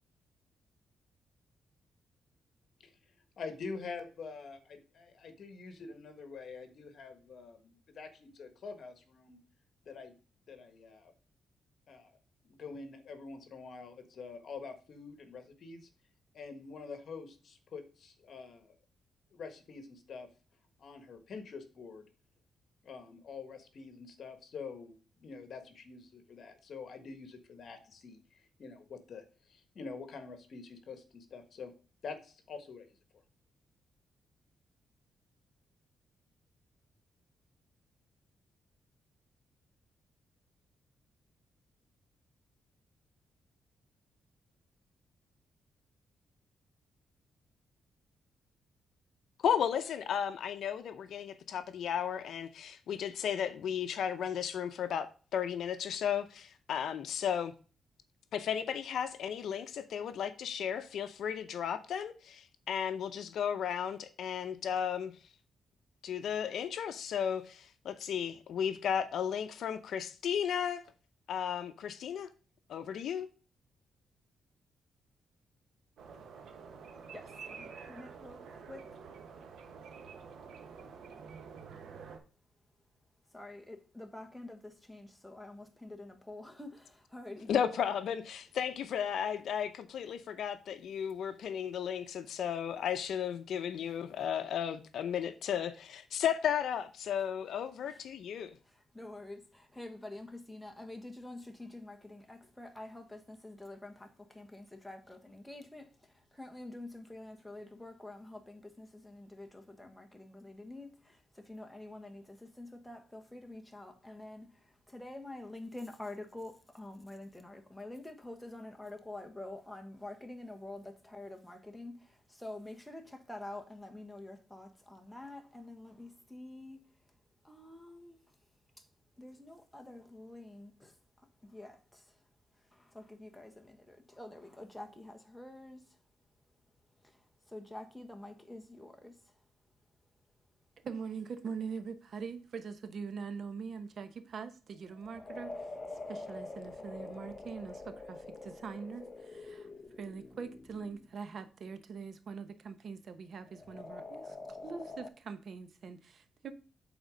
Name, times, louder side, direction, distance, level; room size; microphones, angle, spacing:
voice 1, 3.4-9.4 9.8-10.1 10.5-11.1 11.9-12.1 12.5-15.9 16.3-18.7 19.3-20.3 20.8-22.1 22.8-31.7 32.0-32.9, left 4 dB, 60° left, 1.4 m, -46 dB
voice 2, 49.4-57.5 58.3-65.1 66.0-70.9 71.3-72.3 72.7-73.3 87.5-98.6, left 8 dB, 75° left, 0.7 m, -34 dB
sound 1, 76.0-82.2, right 6 dB, 75° right, 1.1 m, -49 dB
voice 3, 77.1-79.1 83.3-87.5 97.9-98.1 98.6-126.8 127.4-128.2 128.8-128.9 129.2-132.2 132.7-136.0 137.0-139.4, left 2 dB, 5° left, 1.4 m, -48 dB
voice 4, 140.8-145.7 146.1-149.7 150.0-156.5, right 5 dB, 60° right, 0.9 m, -43 dB
sound 2, 144.9-151.1 153.5-155.1, left 3 dB, 30° left, 0.9 m, -46 dB
8.0 x 4.2 x 5.1 m
cardioid pair, 100°, 0 cm